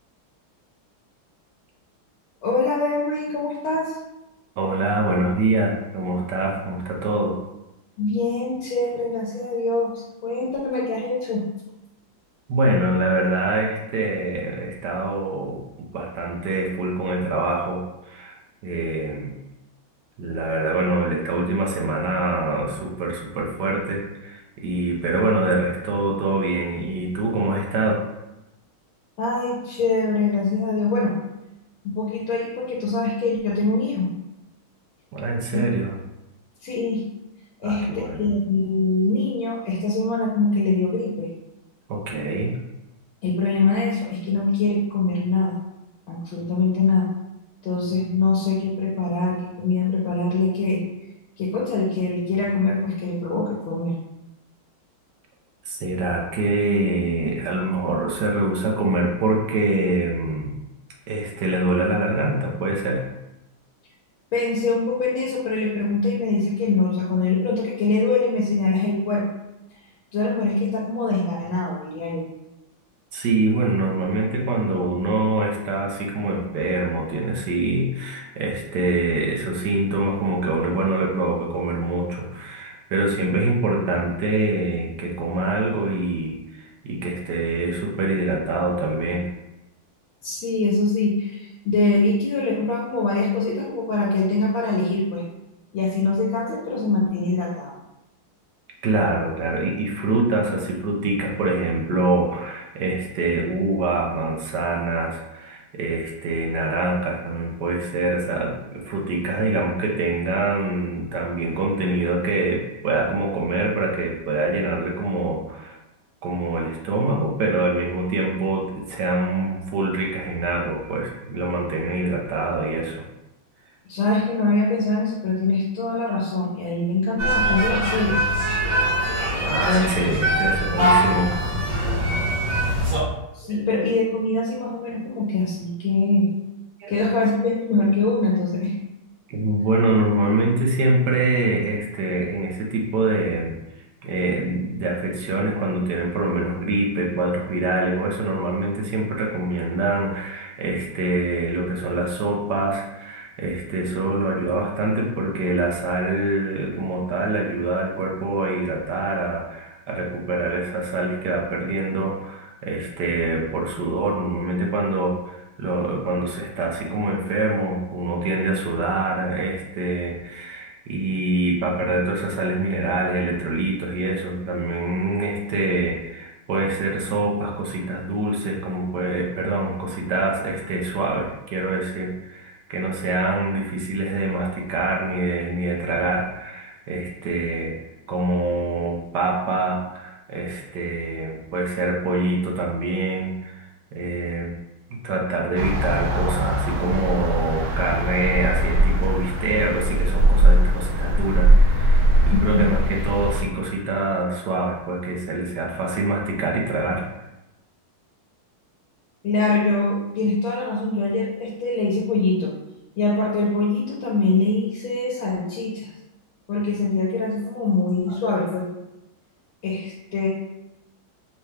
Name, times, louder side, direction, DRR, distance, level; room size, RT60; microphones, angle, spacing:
voice 1, 2.4-4.0 8.0-11.4 29.2-31.1 31.8-34.1 35.5-35.6 36.6-37.0 37.6-41.3 43.2-45.6 46.1-47.0 47.6-50.8 51.4-53.9 64.3-69.2 70.1-72.2 90.2-95.2 95.7-97.7 123.9-128.4 129.7-129.9 130.6-130.9 133.3-136.3 136.9-138.8 202.3-202.6 209.2-212.5 213.0-215.9 216.5-218.6 219.6-220.3, left 3 dB, 80° left, -4 dB, 1.6 m, -23 dB
voice 2, 4.6-7.3 12.5-18.4 18.6-19.3 20.2-28.0 35.1-35.9 37.6-38.3 41.9-42.6 55.7-60.5 61.1-63.0 73.1-89.3 98.8-115.8 116.2-123.0 129.2-131.3 133.5-133.6 136.8-137.4 139.3-143.5 144.0-187.8 188.1-193.6 193.9-194.5 194.9-207.1, right 2 dB, 65° right, 0 dB, 1.2 m, -25 dB
sound 1, 127.2-133.0, right 1 dB, 50° right, 1.4 m, -22 dB
sound 2, 195.6-203.4, right 1 dB, 85° right, 1.5 m, -19 dB
5.5 x 2.3 x 3.3 m, 0.93 s
omnidirectional pair, 2.2 m